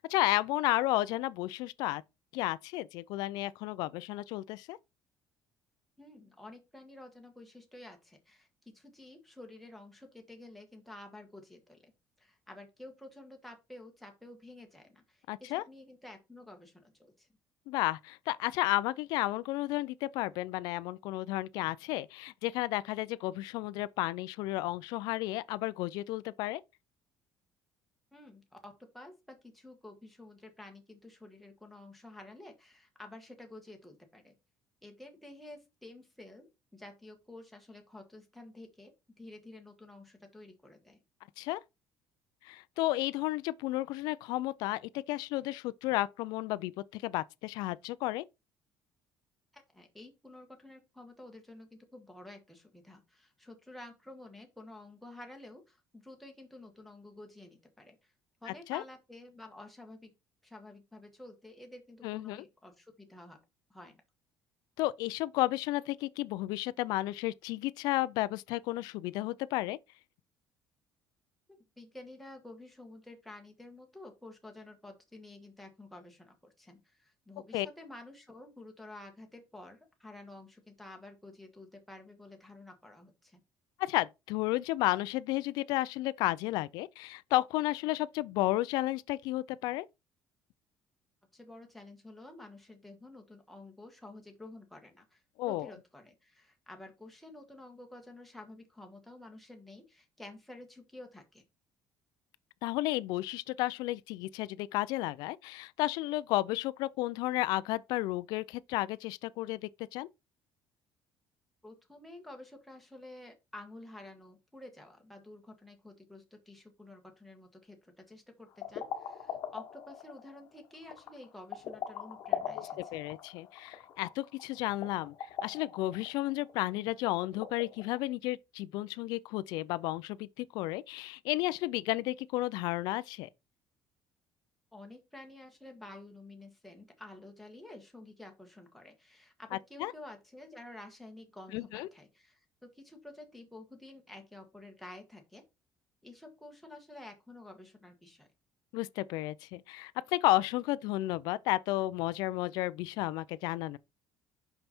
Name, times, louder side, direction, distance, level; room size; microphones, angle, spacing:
voice 1, 0.1-2.0 2.3-4.8 15.3-15.6 17.7-26.6 41.4-41.6 42.4-48.2 58.5-58.8 62.0-62.4 64.8-69.8 77.5-77.7 83.8-89.8 95.4-95.7 102.6-110.1 122.6-133.3 139.5-139.9 141.5-141.9 148.7-153.8, left 17 dB, 85° left, 0.4 m, -32 dB
voice 2, 6.0-11.9 12.2-17.3 28.1-34.4 34.8-41.0 49.5-58.1 58.4-60.1 60.4-63.4 63.7-64.0 71.8-83.4 91.3-101.4 111.6-123.0 134.7-145.4 146.0-148.3, left 2 dB, ahead, 1.3 m, -51 dB
sound 1, 118.5-128.0, left 9 dB, 55° left, 1.1 m, -41 dB
5.7 x 5.3 x 4.2 m
cardioid pair, 175°, 7 cm